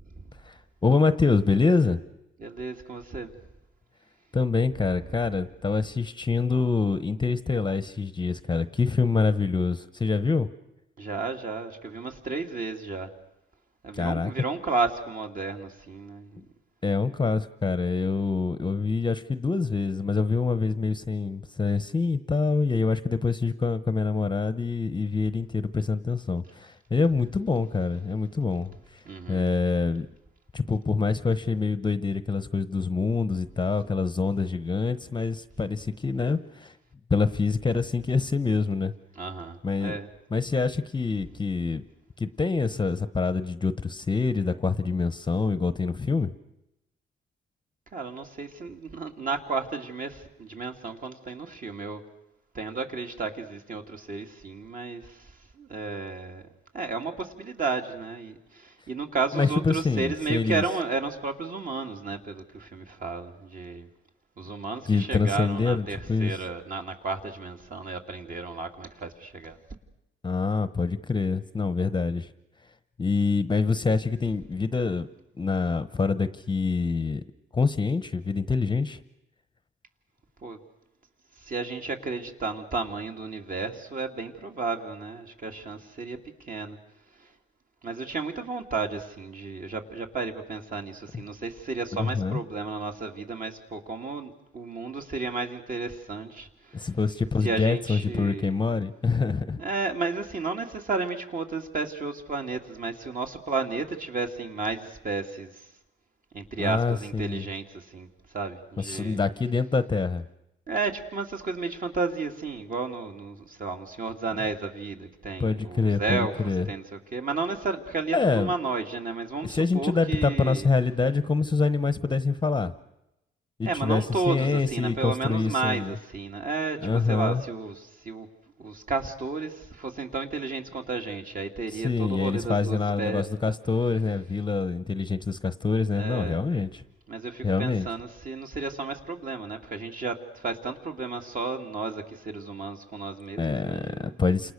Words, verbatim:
Opa, Matheus, beleza? Beleza com você? Também, cara. Cara, tava assistindo Interestelar esses dias, cara. Que filme maravilhoso. Você já viu? Já, já. Acho que eu vi umas três vezes já. É, virou, um- Caraca, virou um clássico moderno, assim, né? é um clássico, cara. Eu, eu vi acho que duas vezes, mas eu vi uma vez meio sem, sem assim e tal. E aí eu acho que depois assisti com a, com a minha namorada e, e vi ele inteiro prestando atenção. Ele é muito bom, cara. É muito bom. Uhum. É, tipo, por mais que eu achei meio doideira aquelas coisas dos mundos e tal, aquelas ondas gigantes, mas parecia que, né? Pela física era assim que ia ser mesmo, né? Aham. Mas, É. mas você acha que, que, que tem essa, essa parada de, de outros seres, da quarta dimensão, igual tem no filme? Cara, eu não sei se na, na quarta dimes- dimensão quando tem no filme. Eu tendo a acreditar que existem outros seres sim, mas. É, é, é uma possibilidade, né? E, e no caso, os Mas, tipo outros assim, seres meio que eram, seres eram os próprios humanos, né? Pelo que o filme fala. De os humanos que de chegaram na transcenderam, tipo isso? terceira, na, na quarta dimensão, né? E aprenderam lá como é que faz pra chegar. Ah, pode crer. Não, verdade. E, mas você acha que tem vida na, fora daqui consciente, vida inteligente? Pô, se a gente acreditar no tamanho do universo, é bem provável, né? Acho que a chance seria pequena. Mas eu tinha muita vontade, assim, de. Eu já, já parei pra pensar nisso, assim. Não sei se seria só mais Aham. problema na nossa vida, mas, pô, como o mundo seria mais interessante Se fosse tipo os se a Jetsons, tipo Rick and gente. Morty? É, mas assim, não necessariamente com outras espécies de outros planetas, mas se o nosso planeta tivesse mais espécies, entre Ah, aspas, sim. inteligentes, assim, sabe? Mas De. daqui dentro da Terra. É, tipo umas essas coisas meio de fantasia, assim, igual no, no, sei lá, no Senhor dos Anéis da vida, que tem Pode os crer, pode elfos e crer. tem não sei o quê, mas não necessariamente, porque ali é tudo É, humanoide, né? Mas vamos se a gente supor adaptar para nossa que. realidade, é como se os animais pudessem falar. E É, mas não tivessem todos, assim, ciência né? e Pelo menos mais, construíssem. assim, né? É, tipo, sei lá, Aham. se, os, se o- os castores fossem tão inteligentes quanto a gente, aí teria todo o Sim, aí rolê eles das fazem duas lá o negócio do espécies. Castores, né? A Vila Inteligente dos Castores, né? Não, É, realmente. mas eu fico Realmente. pensando se não seria só mais problema, né? Porque a gente já faz tanto problema só nós aqui, seres humanos, com nós mesmos, É, imagina. pode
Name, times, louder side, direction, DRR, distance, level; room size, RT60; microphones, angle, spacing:
voice 1, 0.4-2.0 4.3-10.5 13.9-14.3 16.4-16.5 16.8-29.0 29.3-30.1 30.5-36.7 37.1-38.9 39.6-39.9 40.3-41.8 42.2-46.3 59.3-60.6 64.9-66.4 70.2-72.3 73.0-75.1 75.4-77.2 77.5-79.0 91.1-91.2 92.0-92.4 96.7-99.6 106.6-107.4 108.8-110.2 115.4-116.7 118.1-118.5 119.4-122.7 123.6-125.9 126.8-127.4 131.7-136.8 137.4-137.9 143.4-144.5, left 4 dB, 20° left, 12 dB, 0.9 m, -26 dB
voice 2, 2.4-3.3 5.2-5.3 11.0-13.1 13.8-16.4 29.0-29.4 39.2-40.1 47.9-52.0 52.5-55.3 55.6-56.4 56.7-63.9 64.4-69.6 80.4-80.6 81.4-86.2 86.5-86.8 87.8-96.9 97.4-98.6 99.6-105.6 106.3-108.1 108.3-109.2 110.7-120.7 123.7-128.3 128.6-133.2 136.0-136.4 137.1-144.2, right 4 dB, 40° right, 4 dB, 2.9 m, -32 dB
29.5 x 27.5 x 6.6 m, 0.90 s
cardioid pair, 130°, 21 cm